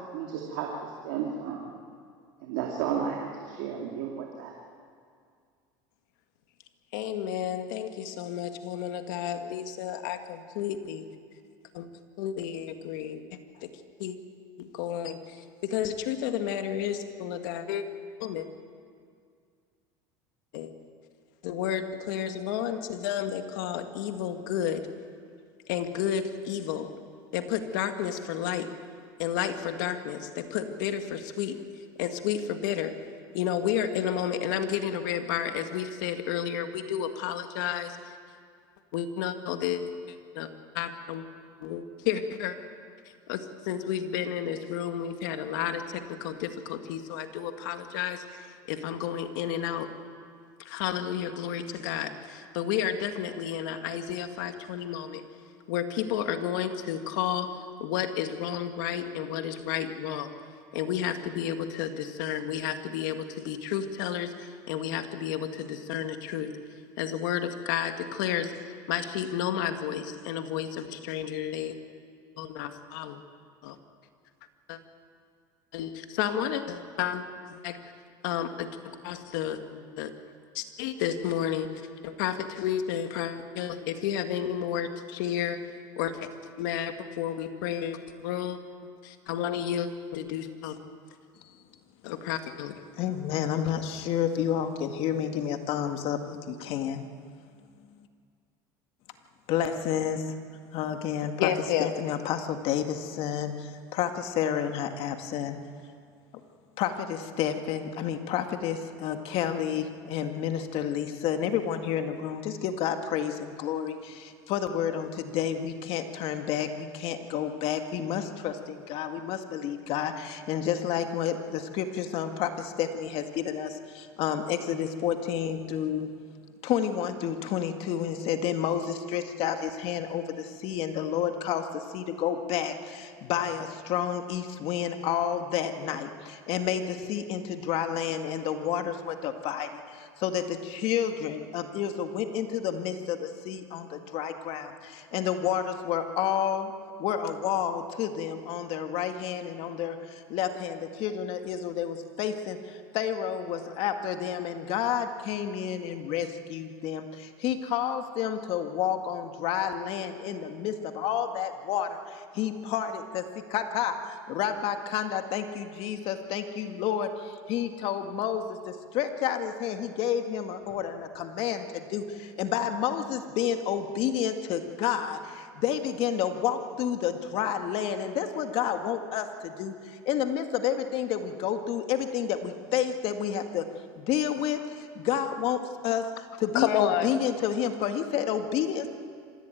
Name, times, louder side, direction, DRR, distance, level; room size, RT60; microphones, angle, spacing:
voice 1, 0.1-1.7 2.4-4.5, right 7 dB, 80° right, 0 dB, 2.6 m, -33 dB
voice 2, 6.9-11.1 11.7-11.9 12.2-13.2 13.6-13.7 14.0-14.2 14.6-15.4 15.6-17.8 18.2-18.5 20.5-20.7 21.4-24.9 25.7-26.9 27.3-28.8 29.2-31.6 32.0-33.1 33.3-38.0 38.9-40.5 40.7-41.2 41.6-42.6 43.3-50.0 50.6-55.2 55.7-60.3 60.7-66.6 67.0-71.8 72.4-73.2 73.6-73.8 74.7-74.8 75.7-77.8 78.2-80.1 80.5-85.7 86.0-86.3 86.6-88.6 89.0-90.8 92.0-92.7 101.4-102.0 186.5-187.2, left 9 dB, 80° left, 7 dB, 1.8 m, -31 dB
voice 3, 93.0-97.0 99.5-100.2 100.7-101.5 101.8-105.6 106.8-126.1 126.6-146.7 147.0-163.2 163.5-183.6 184.0-188.9, left 9 dB, 60° left, 7 dB, 1.9 m, -30 dB
25.5 x 16.0 x 9.2 m, 2.2 s
supercardioid pair, 95°, 11 cm